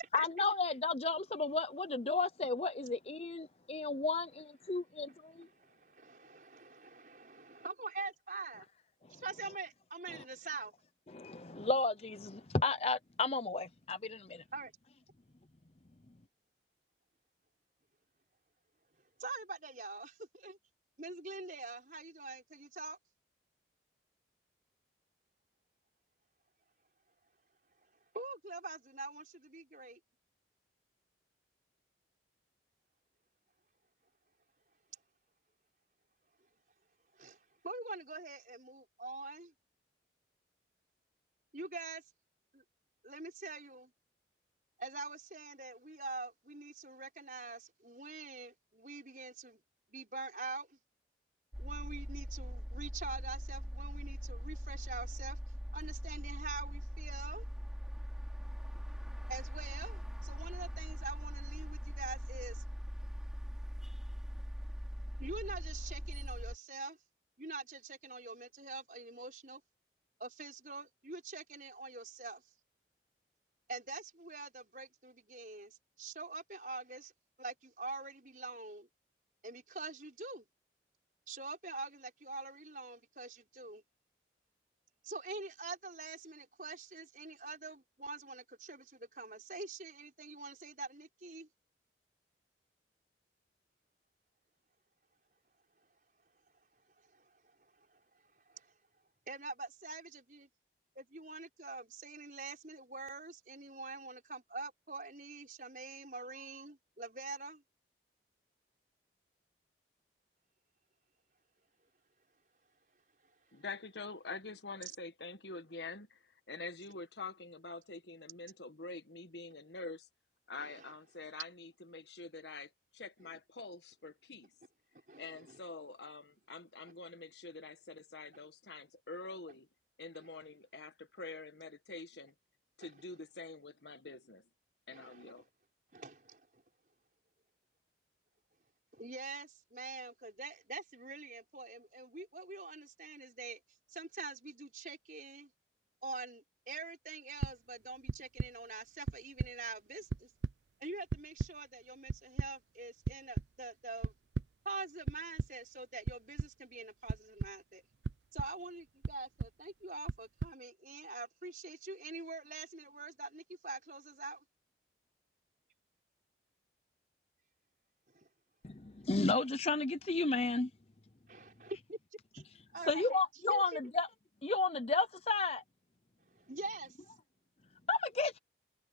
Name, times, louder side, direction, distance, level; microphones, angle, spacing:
voice 1, 0.1-5.5 11.1-14.4 168.6-170.7 172.9-174.1 174.4-175.6 177.9-178.4, left 3 dB, 35° left, 0.7 m, -33 dB
voice 2, 5.4-8.7 9.1-10.7 14.5-14.7 19.2-20.6 21.0-23.0 28.1-30.0 37.1-39.5 41.5-42.0 42.5-42.6 43.0-43.9 44.8-49.6 49.9-50.8 51.6-55.4 55.7-57.5 59.3-62.6 65.2-67.0 67.4-69.6 70.2-72.4 73.7-77.1 77.4-78.9 79.4-80.5 81.3-83.8 85.0-91.5 97.1-97.2 97.6-98.0 98.5-98.7 99.3-100.5 101.0-107.6 120.6-120.9 125.1-125.6 132.8-132.9 134.9-135.3 135.9-136.6 138.9-143.6 143.9-145.5 146.0-150.3 150.8-154.1 154.6-157.8 158.3-164.4 168.1-168.3 171.3-172.0 172.3-172.4 172.7-173.2 173.5-173.8 176.3-177.0, right 3 dB, 45° right, 5.8 m, -45 dB
sound 1, 51.5-66.6, equal, 5° right, 4.1 m, -41 dB
voice 3, 113.5-120.1 120.5-124.5 125.2-129.7 130.0-132.3 132.8-134.5 134.9-135.4, left 3 dB, 80° left, 1.5 m, -46 dB
sound 2, 147.4-147.5 148.1-148.5 149.1-149.5 149.9-150.5 151.1-151.5 152.1-152.5 153.0-153.5 154.0-154.4 155.1-155.5 156.0-156.5 157.1-157.5 158.0-158.5 159.0-159.5 160.1-160.5, right 4 dB, 80° right, 0.5 m, -35 dB
head